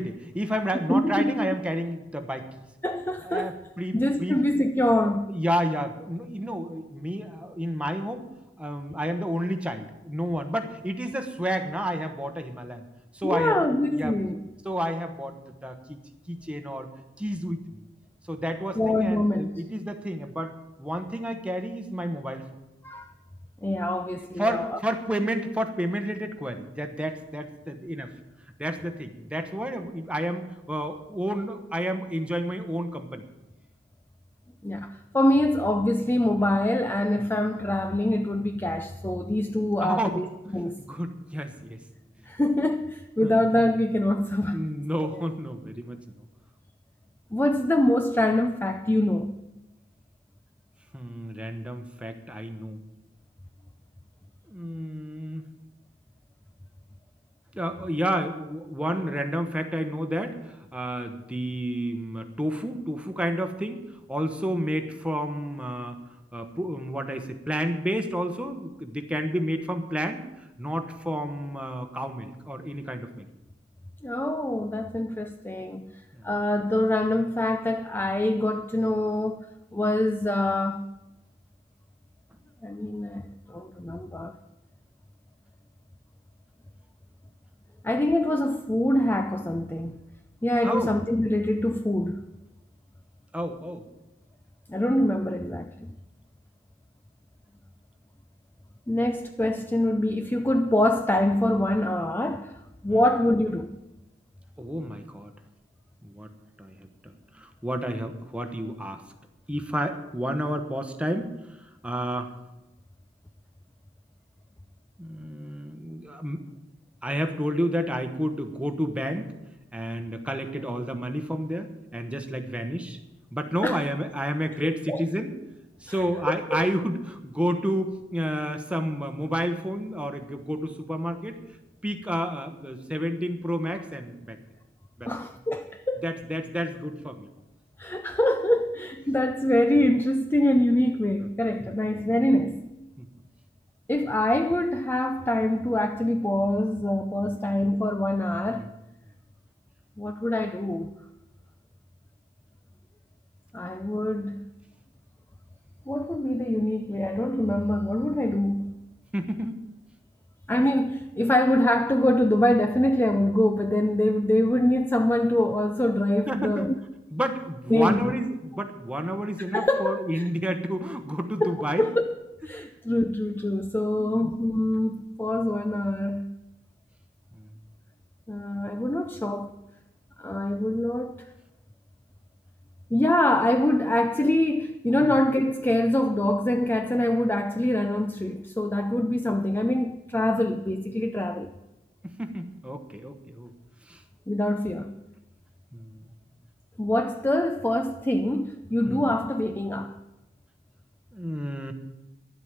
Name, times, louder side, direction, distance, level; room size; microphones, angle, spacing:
voice 1, 0.0-2.5 3.2-4.4 5.0-8.2 8.6-12.8 13.1-13.6 13.9-14.1 14.6-15.3 15.6-16.0 16.3-16.9 17.2-17.8 18.3-20.5 20.8-22.4 24.4-28.1 28.6-33.2 37.2-37.3 39.8-40.2 40.8-41.8 43.2-43.4 44.5-46.0 50.9-52.8 54.5-55.4 57.5-63.8 64.1-66.0 66.3-70.2 70.6-73.3 76.1-76.3 90.6-90.9 93.3-93.8 102.9-103.0 104.6-105.3 106.0-106.3 106.6-109.0 109.5-111.3 111.8-112.3 115.0-116.4 117.0-119.3 119.7-123.0 123.3-125.3 125.8-131.4 131.8-134.4 135.0-135.1 136.0-137.3 141.6-141.7 143.0-143.1 147.3-147.4 148.5-148.7 159.1-159.6 166.3-166.7 167.1-171.9 173.9-174.3 177.3-177.5 185.0-185.1 192.0-193.5 193.9-194.0 195.7-196.1 198.9-199.0 201.1-201.7, equal, 5° right, 1.1 m, -30 dB
voice 2, 0.9-1.5 2.8-3.5 3.9-5.3 13.2-14.4 18.8-19.6 22.8-23.1 23.6-24.8 34.6-40.3 40.5-40.8 42.3-44.7 45.1-45.2 47.3-49.3 74.0-75.9 76.2-79.5 79.7-80.9 82.6-84.4 87.8-90.0 90.4-92.2 94.7-95.9 98.9-103.7 123.6-123.8 124.6-125.0 125.9-126.0 126.3-126.7 135.1-136.0 137.8-142.8 143.9-148.7 150.0-150.9 153.5-154.5 155.9-158.7 160.5-166.7 167.7-168.1 169.5-170.3 171.4-172.1 172.4-176.3 178.3-179.5 180.2-181.3 182.9-191.5 194.3-194.9 196.8-200.0, left 1 dB, 10° left, 0.4 m, -25 dB
11.5 x 7.9 x 8.9 m
head